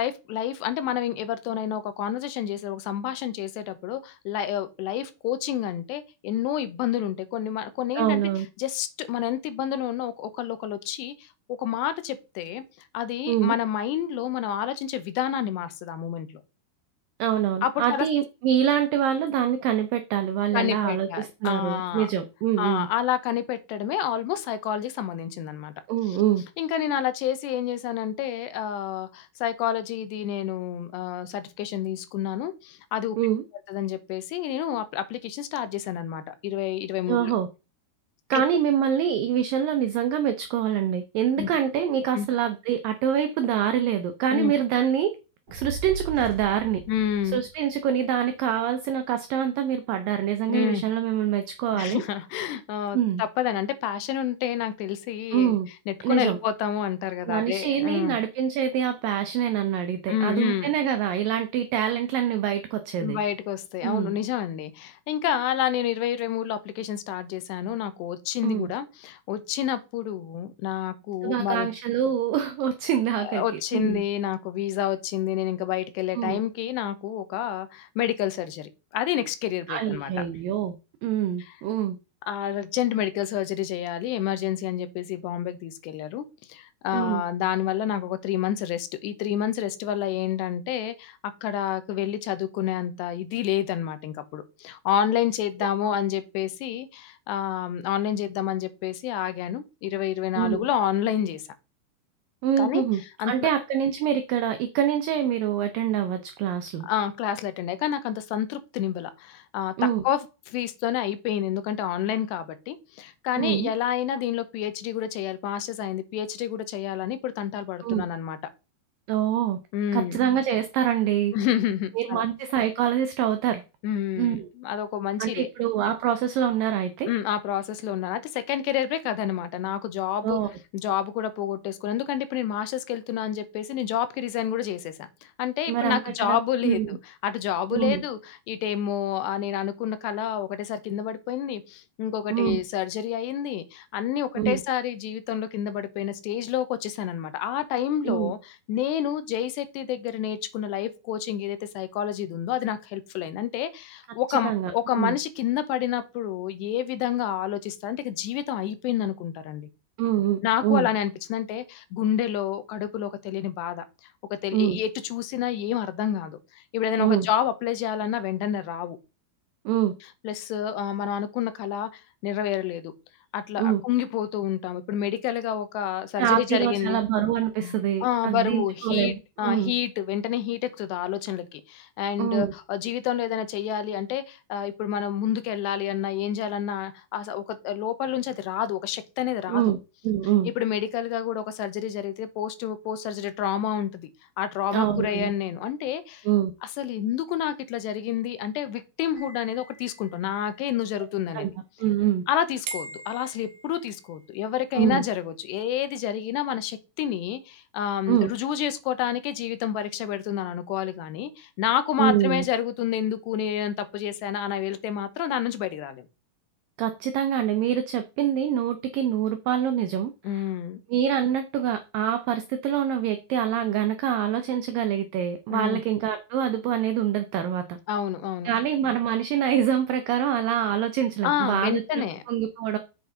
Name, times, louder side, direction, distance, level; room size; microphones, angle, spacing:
voice 1, 0.0-8.2 8.6-11.3 11.6-12.6 12.9-16.3 17.6-18.1 20.5-22.1 22.6-25.7 26.1-26.2 26.6-33.2 33.7-37.3 41.4-41.5 42.1-42.3 44.3-44.5 46.9-47.4 50.5-50.8 51.7-55.6 55.9-58.2 60.1-60.7 63.0-71.7 73.2-80.1 82.3-101.4 102.6-102.8 103.2-103.3 106.8-109.7 110.0-110.2 110.5-118.4 119.7-120.2 121.3-122.2 123.8-125.5 127.0-130.4 130.7-137.0 137.2-148.4 148.7-159.7 160.4-163.8 164.3-169.0 170.2-172.9 173.3-177.0 177.6-189.6 190.5-194.1 194.4-196.3 196.8-201.5 202.3-216.1 220.2-220.8 225.5-225.8 227.9-228.5 231.2-232.2, left 11 dB, 90° left, 3.0 m, -29 dB
voice 2, 8.0-8.5 13.3-13.5 17.2-22.9 25.9-26.4 33.2-33.4 37.1-37.5 38.3-45.2 45.5-46.8 47.3-52.0 52.9-53.2 55.3-55.7 56.0-56.4 57.3-63.2 63.8-64.1 68.4-68.7 71.2-74.0 76.2-76.4 79.7-80.7 81.0-82.0 86.9-87.2 95.6-95.7 100.4-100.7 102.4-106.9 109.8-110.0 113.4-113.7 117.8-118.1 119.1-119.6 119.9-121.3 122.0-123.6 124.2-124.5 125.2-127.1 130.2-130.5 135.7-137.0 137.7-138.0 142.3-142.6 144.4-144.6 148.0-148.3 154.4-155.2 160.0-160.9 164.5-164.8 167.0-167.3 169.7-169.9 173.6-173.8 176.2-179.7 182.2-182.5 189.5-189.8 190.0-190.5 194.7-195.3 196.3-196.5 201.3-201.5 201.8-202.2 204.8-205.0 208.1-208.3 212.0-212.5 216.8-220.4 220.9-227.8 228.4-232.8, right 10 dB, 80° right, 2.1 m, -25 dB
Fire, 45.5-47.9, right 5 dB, 25° right, 2.7 m, -37 dB
sound 1, 199.2-200.7 202.7-204.3, right 4 dB, 60° right, 2.4 m, -41 dB
7.7 x 6.7 x 3.8 m
omnidirectional pair, 4.8 m